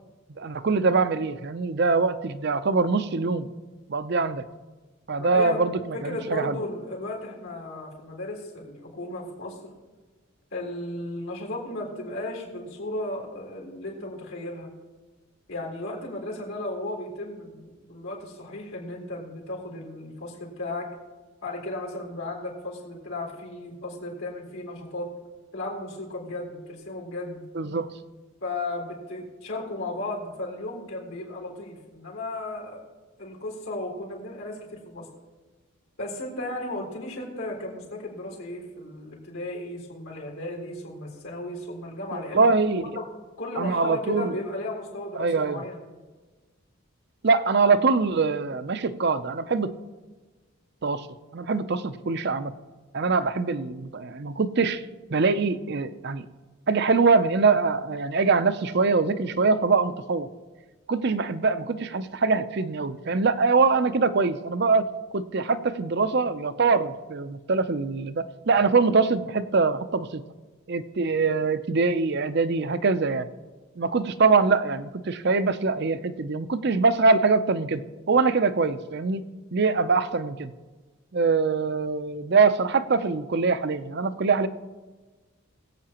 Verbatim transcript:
انا كل ده بعمل ايه يعني؟ ده وقت، ده يعتبر نص اليوم بقضيه عندك، فده هي برضك ما فكرة كانش حاجه برضو حلوه. الوقت احنا في المدارس الحكومة في مصر النشاطات ما بتبقاش بالصورة اللي انت متخيلها. يعني وقت المدرسة ده لو هو بيتم بالوقت الصحيح، ان انت بتاخد الفصل بتاعك، بعد كده مثلا بيبقى عندك فصل بتلعب فيه، فصل بتعمل فيه نشاطات، بتلعبوا موسيقى بجد، بترسموا بجد، بالظبط. فبتشاركوا مع بعض، فاليوم كان بيبقى لطيف. انما القصة، وكنا بنبقى ناس كتير في الفصل. بس انت يعني ما قلتليش انت كان مستواك الدراسي ايه في الابتدائي ثم الاعدادي ثم الثانوي ثم الجامعه، لان والله كل كل انا مرحله على كده طول. بيبقى ليها مستوى دراسي ايوه ايوه. معين. لا انا على طول آه، ماشي بقاعده، انا بحب التواصل، انا بحب التواصل في كل شيء عامه. يعني انا بحب ال... يعني ما كنتش بلاقي آه، يعني حاجه حلوه من ان انا آه، يعني اجي على نفسي شويه واذاكر شويه فبقى متفوق. كنتش بحبها، ما كنتش حاسس حاجه هتفيدني قوي، فاهم؟ لا ايوه انا كده كويس. انا بقى كنت حتى في الدراسه يعتبر في مختلف ال... ده. لا انا فوق المتوسط بحته حته بسيطه، ابت- ابتدائي اعدادي هكذا يعني. ما كنتش طبعا، لا يعني ما كنتش خايف، بس لا هي الحته دي ما كنتش بسعى لحاجه اكتر من كده. هو انا كده كويس، فاهمني؟ ليه ابقى احسن من كده؟ آه، ده صراحة حتى في الكلية حاليا، يعني أنا في الكلية حاليا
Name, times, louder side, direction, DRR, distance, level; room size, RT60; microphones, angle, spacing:
voice 1, 0.4-3.5 3.9-4.4 5.1-6.6 27.5-27.9 42.1-42.8 43.6-44.3 45.2-45.6 47.2-49.7 50.8-51.1 51.3-52.5 52.9-54.8 55.1-56.3 56.7-60.3 60.9-64.9 65.1-70.2 70.7-73.3 73.8-77.8 78.1-79.2 79.5-80.5 81.1-84.5, right 4 dB, 50° right, 12 dB, 0.5 m, -23 dB
voice 2, 5.2-5.7 5.9-9.6 10.5-14.7 15.5-20.9 21.4-25.1 25.5-27.4 28.4-32.8 33.2-35.1 36.0-42.5 43.0-43.1 43.4-46.0 84.4-84.5, left 2 dB, 70° left, -2 dB, 3.8 m, -35 dB
21.5 x 8.4 x 3.0 m, 1.3 s
head